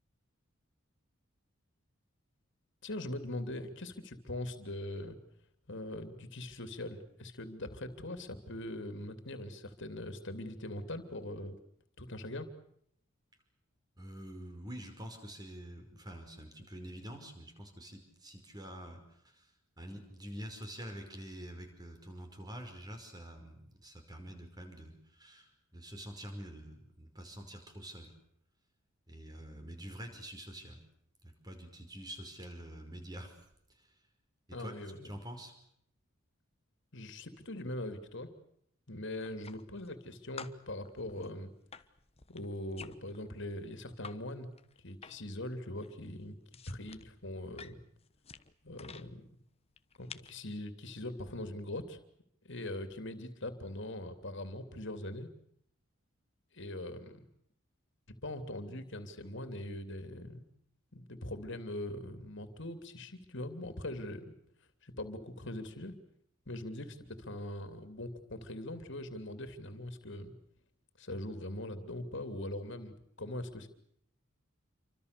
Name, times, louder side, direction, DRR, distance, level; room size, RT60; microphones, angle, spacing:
voice 1, 2.8-5.2 5.7-11.5 12.0-12.5 34.5-35.1 36.9-38.3 38.9-41.5 42.3-44.5 44.8-46.3 46.7-47.8 48.6-49.3 50.0-52.0 52.4-55.3 56.5-57.2 58.2-60.5 60.9-64.4 64.8-65.9 66.5-70.3 71.0-73.7, left 1 dB, 60° left, 9 dB, 3.1 m, -41 dB
voice 2, 14.0-28.1 29.1-30.8 31.2-33.4 33.7-34.0 34.5-34.7 35.0-35.5, equal, 20° right, 5 dB, 5.4 m, -47 dB
sound 1, 39.1-40.0 40.4-44.2 44.5-45.4 45.6-49.1 49.7-50.4, left 5 dB, 30° left, 1.1 m, -51 dB
28.5 x 25.0 x 6.9 m, 0.71 s
head